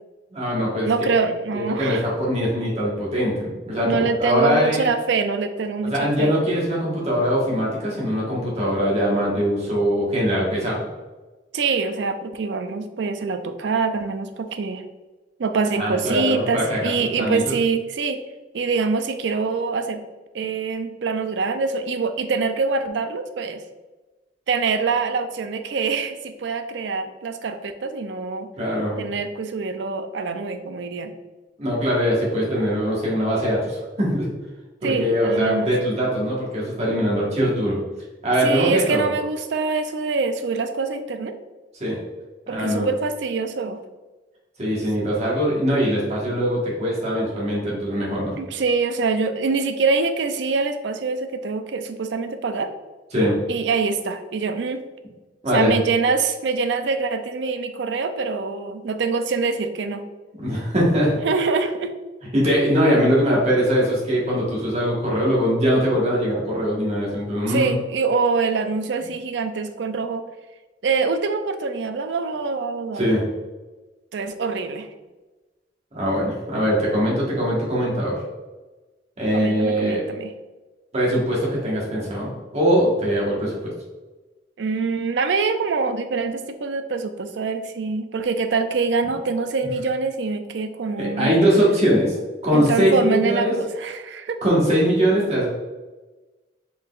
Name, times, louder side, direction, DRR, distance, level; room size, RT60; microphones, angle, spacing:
voice 1, 0.3-0.9 1.5-4.9 5.9-10.8 15.8-17.4 28.6-29.0 31.6-34.3 34.8-37.8 38.2-39.1 41.8-41.9 42.5-42.9 44.6-48.3 53.1-53.3 55.4-55.7 60.4-61.1 62.3-67.7 72.9-73.2 75.9-78.2 79.2-80.0 80.9-83.7 91.0-92.1 92.4-93.5 94.4-95.5, equal, 40° right, -5 dB, 1.4 m, -21 dB
voice 2, 0.8-2.1 3.8-6.3 11.5-14.8 15.4-18.2 18.5-20.0 20.3-23.6 24.5-28.5 29.0-31.1 34.8-35.7 38.4-41.3 42.5-43.8 48.4-52.7 53.5-54.8 55.5-60.1 61.2-61.9 67.5-70.2 70.8-73.1 74.1-74.9 79.3-80.3 84.6-91.3 92.5-94.4, right 4 dB, 75° right, 8 dB, 0.4 m, -24 dB
4.6 x 3.8 x 2.4 m, 1.2 s
head